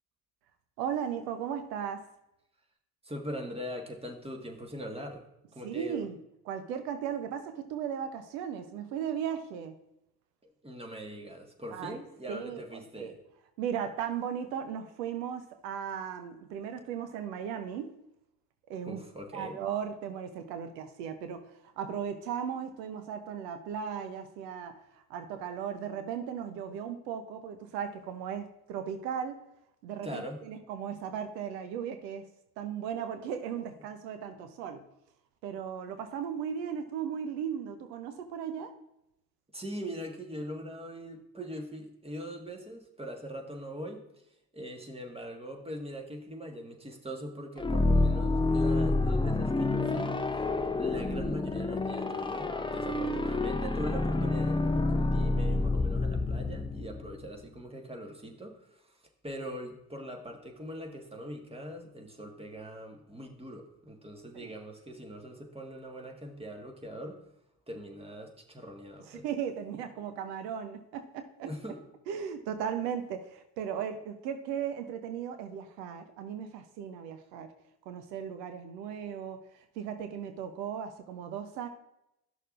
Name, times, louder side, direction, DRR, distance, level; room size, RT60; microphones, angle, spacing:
voice 1, 0.8-2.0 5.6-6.2 6.5-9.7 11.7-12.0 12.3-12.6 13.0-13.1 13.6-17.9 18.7-19.0 19.3-29.4 29.8-32.2 32.6-34.8 35.4-38.7 64.3-64.5 69.1-71.5 72.1-77.5 77.9-79.4 79.7-81.7, right 8 dB, 75° right, 8 dB, 0.8 m, -36 dB
voice 2, 3.0-5.2 5.5-6.1 10.4-13.2 18.8-19.6 30.0-30.4 39.5-44.2 44.5-50.5 50.8-59.0 59.2-67.2 67.7-69.2 71.4-71.8, equal, 10° right, 2 dB, 1.6 m, -41 dB
sound 1, 47.6-57.3, left 2 dB, 10° left, 0.6 m, -28 dB
13.0 x 6.4 x 2.5 m, 0.84 s
figure-of-eight pair, 50°, 50 cm